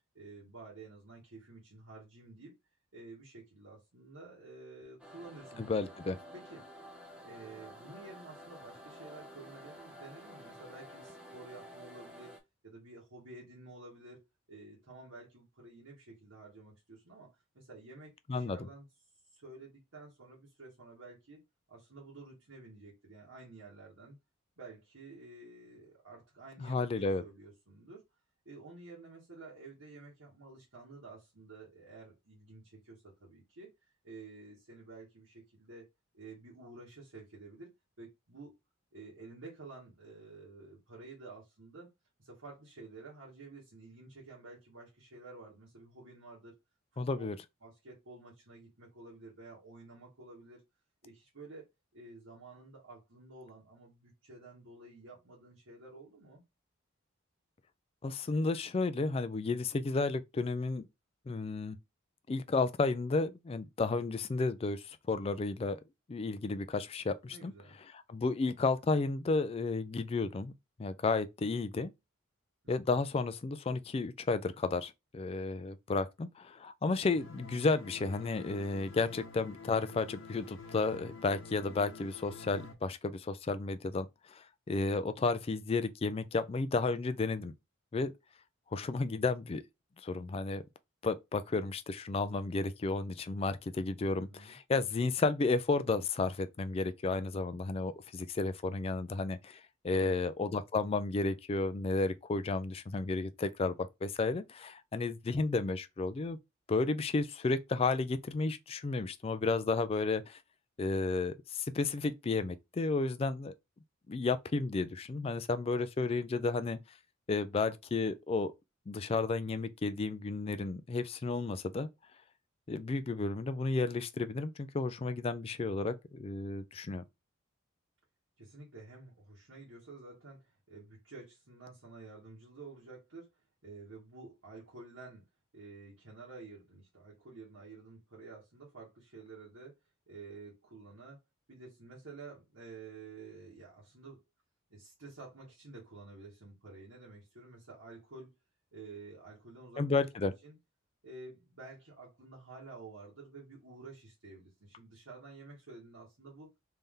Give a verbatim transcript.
Eee, bari en azından keyfim için harcayayım deyip, eee, bir şekilde aslında, eee, kullanıyorsun bu Belki de. miktarı. Peki, eee, bunun yerine aslında başka şeyler koymayı denedin mi? Mesela belki bir spor yapma olabilir ya da bir hobi edinme olabilir. Eee, tamam, belki bu parayı yine bir şekilde harcamak istiyorsun ama mesela yemek Anladım. dışarıdan söyledikten sonra bir süre sonra belki aslında bu da rutine binecektir. Yani aynı yerlerden belki, eee, artık aynı Hâliyle yemekleri evet. söylüyorsundur. Eee, onun yerine mesela evde yemek yapma alışkanlığı da aslında eğer ilgini çekiyorsa tabii ki, eee, seni belki bir şekilde, eee, bir uğraşa sevk edebilir ve bu, eee, elinde kalan, eee, parayı da aslında mesela farklı şeylere harcayabilirsin. İlgini çeken belki başka şeyler vardır. Mesela bir hobin vardır. Futbol, Olabilir. basketbol maçına gitmek olabilir veya oynamak olabilir. E, hiç böyle, eee, zamanında aklında olan ama bütçeden dolayı yapmadığın şeyler oldu mu? Aslında şöyle, hani, bu yedi sekiz aylık dönemin, ımm, ilk altı ayında, eee, daha öncesinde de dövüş sporlarıyla ilgili birkaç bir şey Ne yapmıştım. güzel. Bu ilk altı ayında, eee, gidiyordum. Ya, gayet de iyiydi. Hı Ve daha hı. sonrasında son iki üç aydır kadar, eee, bıraktım. Ama şey güzel bir şey, hani, eee, gerçekten bir tarife açıp YouTube'da, eee, belki ya da belki bir sosyal başka bir sosyal medyadan, eee, o tarifi izleyerek yemek yapmayı daha önce denedim ve hoşuma giden bir durum. Hani, ba bakıyorum, işte, şunu almam gerekiyor, onun için markete Hı gidiyorum. hı. Ya, zihinsel bir efor da sarf etmem gerekiyor aynı zamanda. Hani, o fiziksel eforun yanında, hani, Eee, odaklanmam gerekiyor, neleri koyacağımı düşünmem gerekiyor, tekrar bak vesaire. Hani, zihin de meşgul oluyor. Böyle bir şeyi sürekli hâle getirmeyi hiç düşünmemiştim. O biraz daha böyle, eee, spesifik bir yemekti. O yüzden de yapayım diye düşündüm. Hani, sen böyle söyleyince de, hani, eee, belki o dışarıdan yemek yediğim günlerin hepsini olmasa da, eee, büyük bir bölümüne bunu yerleştirebilirim. Çünkü hoşuma giden bir şey olarak, eee, düşünüyorum. Kesinlikle hem hoşuna gidiyorsa zaten, eee, bütçe açısından sana yardımcı da olacaktır, eee, ve bu alkolden, eee, kenara ayırdığın, işte, alkol yerine ayırdığın parayı aslında farklı şeylere de, eee, kullanabilirsin. Mesela, eee, ya, aslında, eee, stres atmak için de kullanabilirsin bu parayı. Ne demek istiyorum? Mesela alkol, eee, alkolden E, belki uzaklaşmak de. için, eee, belki aklında hâlâ o vardır ve bir uğraş isteyebilirsin. Şimdi dışarıdan yemek söylediğinde aslında bu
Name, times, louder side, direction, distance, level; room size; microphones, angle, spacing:
voice 1, 0.1-2.5 2.9-5.9 6.3-6.6 7.2-12.4 12.6-18.9 19.3-21.4 21.7-24.2 24.6-28.0 28.4-35.9 36.1-37.7 38.0-38.5 38.9-41.9 42.2-46.5 46.9-47.3 47.6-50.6 51.0-51.6 51.9-56.4 67.3-67.8 72.6-73.0 94.0-94.6 99.9-100.2 128.4-135.2 135.5-139.7 140.1-141.2 141.5-144.2 144.7-148.3 148.7-150.6 151.0-156.5, right 3 dB, 85° right, 1.3 m, -51 dB
sound 1, 5.0-12.4, equal, 5° right, 0.6 m, -51 dB
voice 2, 5.6-6.2 18.3-18.6 26.6-27.2 47.0-47.4 58.0-60.9 61.3-61.8 62.3-65.8 66.1-67.5 68.1-70.5 70.8-71.9 72.7-87.5 87.9-88.1 88.7-89.6 90.0-90.6 91.0-106.4 106.7-110.4 110.8-113.5 114.1-116.8 117.3-118.5 118.9-121.9 122.7-127.0 149.8-150.3, left 3 dB, 30° left, 0.3 m, -32 dB
sound 2, 77.2-82.7, left 4 dB, 80° left, 1.1 m, -49 dB
3.4 x 2.7 x 3.6 m
head